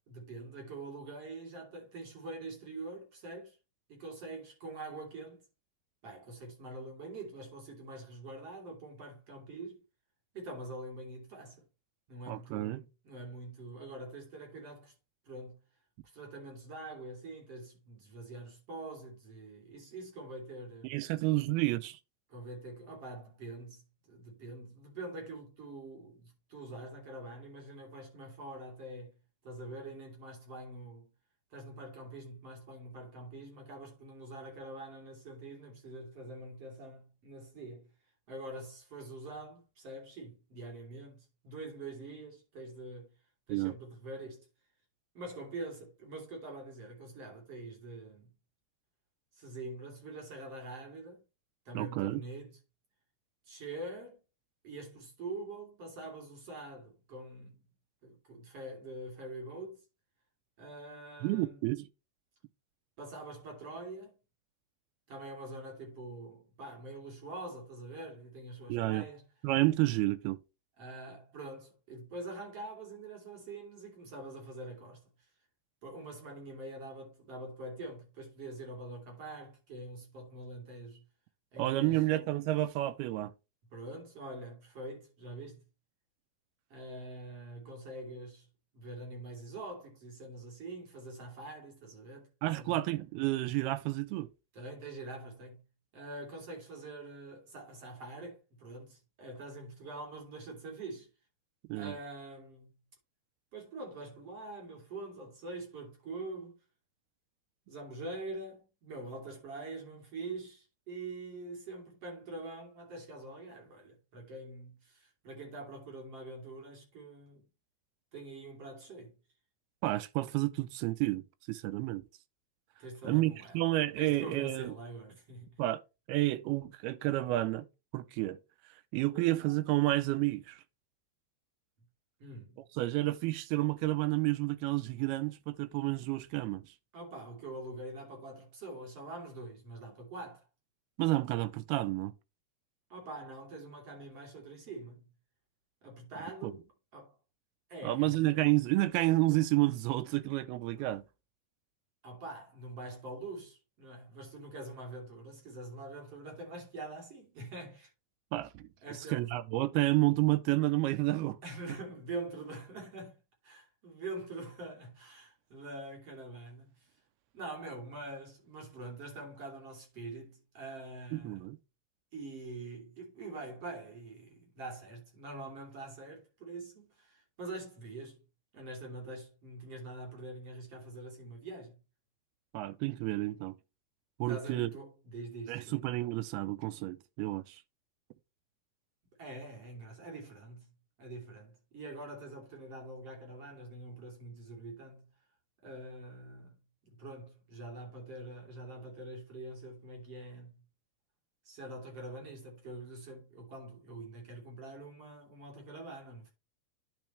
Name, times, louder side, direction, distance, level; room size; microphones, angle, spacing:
voice 1, 0.1-3.6 3.9-5.5 6.0-9.8 10.3-11.6 12.1-14.9 15.2-15.6 16.1-20.9 22.3-23.8 24.1-31.1 31.5-37.9 38.3-43.1 43.5-44.5 45.1-48.3 49.4-51.2 51.7-52.6 53.5-54.2 54.6-57.6 58.0-59.8 60.6-61.6 63.0-64.2 65.1-69.3 70.8-75.0 75.8-81.1 81.5-82.0 83.7-85.6 86.7-88.5 88.7-92.9 94.5-95.6 95.9-101.1 101.8-102.7 103.5-106.6 107.7-117.5 118.1-119.2 122.8-123.6 124.0-125.6 132.2-132.7 136.9-140.4 142.9-145.1 145.8-146.6 146.9-147.2 147.7-148.3 152.0-157.9 158.8-159.3 161.4-166.9 167.3-171.5 172.1-178.2 178.5-181.8 184.3-185.8 189.2-190.7 191.0-195.1 195.6-200.6 201.5-206.3, right 2 dB, 35° right, 3.7 m, -45 dB
voice 2, 12.3-12.8 20.8-22.0 43.5-43.7 51.7-52.2 61.2-61.9 68.7-69.1 69.4-70.4 81.6-83.3 92.4-94.3 101.7-102.0 119.8-121.2 121.5-122.0 123.0-124.7 125.6-125.8 126.1-127.7 127.9-128.4 128.9-130.6 132.8-136.7 141.0-142.1 146.4-146.5 147.8-151.0 158.3-158.7 159.1-161.4 171.1-171.6 182.5-183.6 184.2-184.7 185.5-187.6, right 18 dB, 85° right, 2.3 m, -30 dB
10.5 x 5.6 x 3.1 m
omnidirectional pair, 5.0 m